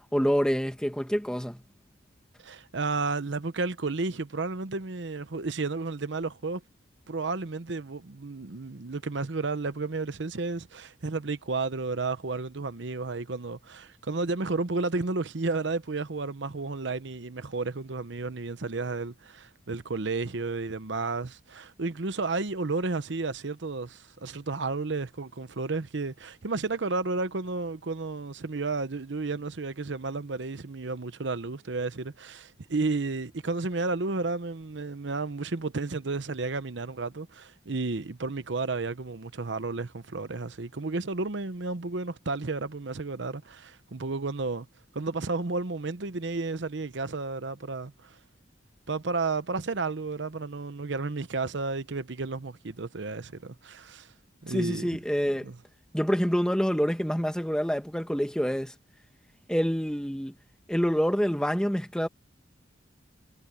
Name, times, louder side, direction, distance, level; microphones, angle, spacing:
voice 1, 0.1-1.6 54.5-55.5 55.9-58.7 59.5-60.3 60.7-62.1, equal, 5° left, 1.4 m, -27 dB
voice 2, 2.4-6.6 7.1-44.7 44.9-48.2 48.9-54.1 54.4-55.0 55.4-55.6, right 3 dB, 70° right, 0.8 m, -32 dB
head